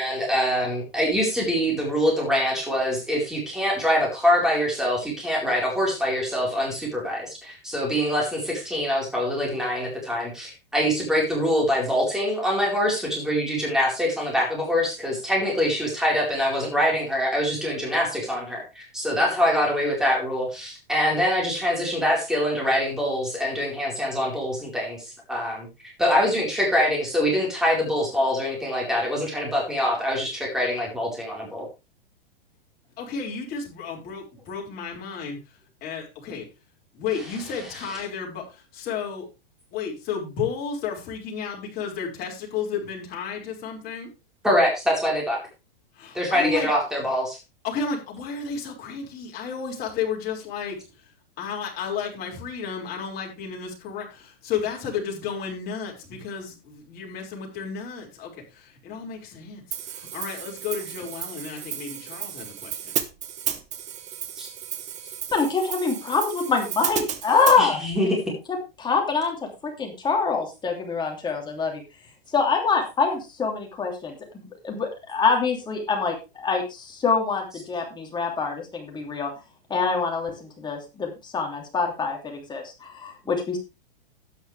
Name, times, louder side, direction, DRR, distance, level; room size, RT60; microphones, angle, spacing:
voice 1, 0.0-25.7 26.0-31.7 44.4-45.4 46.1-47.4 64.4-64.5 67.6-68.2, equal, ahead, -2 dB, 4.5 m, -24 dB
voice 2, 33.0-35.4 35.8-36.4 36.9-39.3 39.7-44.1 46.0-46.7 47.6-50.8 51.4-62.9, left 6 dB, 30° left, -1 dB, 5.4 m, -32 dB
Hi-hat, 59.7-67.6, right 10 dB, 25° right, 1.2 m, -33 dB
voice 3, 65.3-67.8 68.8-71.8 72.3-79.3 79.7-83.6, left 5 dB, 15° left, 1 dB, 2.9 m, -25 dB
12.5 x 9.9 x 3.4 m, 0.27 s
hypercardioid pair, 140°, 30 cm